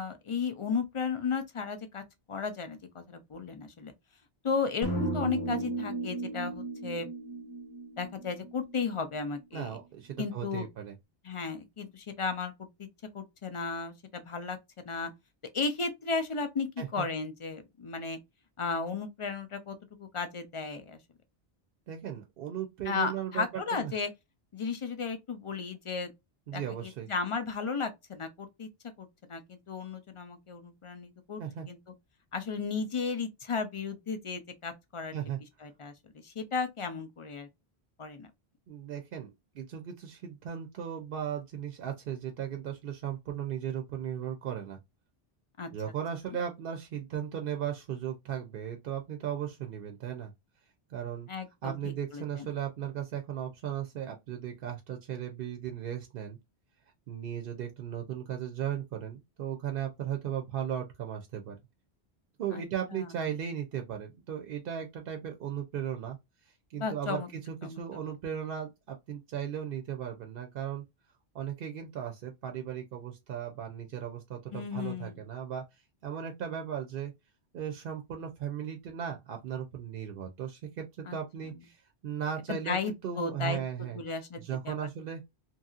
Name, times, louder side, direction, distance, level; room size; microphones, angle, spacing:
voice 1, 0.0-2.0 2.3-3.9 4.4-7.1 8.0-9.8 10.2-10.7 11.2-12.5 12.8-12.9 13.1-14.6 14.8-15.1 15.5-18.2 18.6-21.0 22.8-24.1 24.5-26.1 26.5-28.7 29.0-31.4 31.7-31.8 32.3-35.2 35.6-35.9 36.2-37.5 38.0-38.3 45.6-45.7 51.3-51.7 52.1-52.5 62.5-62.6 62.9-63.1 66.8-67.3 67.6-67.8 74.5-75.2 81.1-81.2 82.5-83.6 83.9-84.7, left 5 dB, 45° left, 0.4 m, -34 dB
sound 1, 4.8-9.0, right 2 dB, 20° left, 0.9 m, -35 dB
voice 2, 9.5-10.9 16.8-17.1 21.9-23.5 23.7-23.9 26.5-27.1 31.4-31.7 35.1-35.4 38.7-44.8 45.7-50.3 50.9-51.3 51.6-56.4 57.1-61.6 62.4-66.2 66.4-67.2 67.5-70.8 71.3-75.6 76.0-77.1 77.5-84.0 84.4-85.2, right 9 dB, 65° right, 0.7 m, -36 dB
2.9 x 2.7 x 2.4 m
omnidirectional pair, 1.1 m